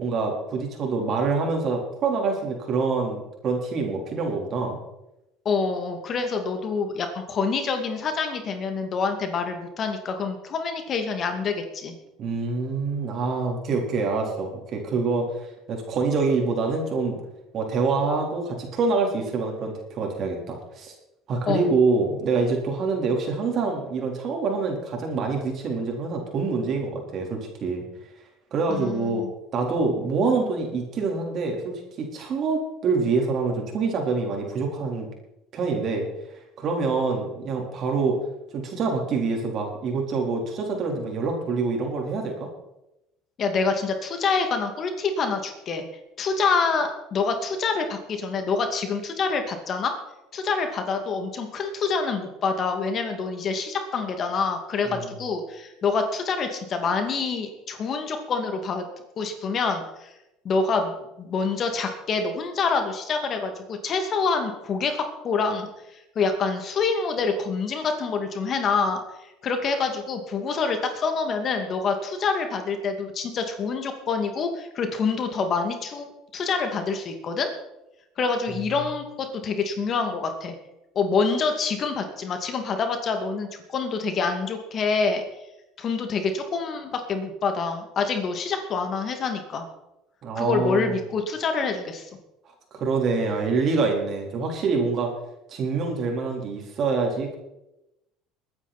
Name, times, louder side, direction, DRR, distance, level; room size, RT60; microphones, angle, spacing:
voice 1, 0.0-4.8 12.2-15.3 15.7-17.2 17.5-20.9 21.3-27.8 28.5-29.3 29.5-35.1 35.5-36.1 36.6-38.2 38.5-42.5 54.9-55.1 90.2-90.9 92.7-95.1 95.5-97.4, right 4 dB, 50° right, 1 dB, 4.3 m, -26 dB
voice 2, 5.4-12.0 21.5-21.7 28.7-29.3 43.4-45.8 46.2-49.9 50.3-58.8 59.2-60.1 60.4-65.7 66.2-69.0 69.4-76.1 76.3-77.5 78.2-80.6 80.9-85.2 85.8-89.6 90.3-92.1, left 4 dB, 45° left, 6 dB, 2.5 m, -26 dB
21.5 x 9.6 x 4.4 m, 0.90 s
supercardioid pair, 90°, 0 cm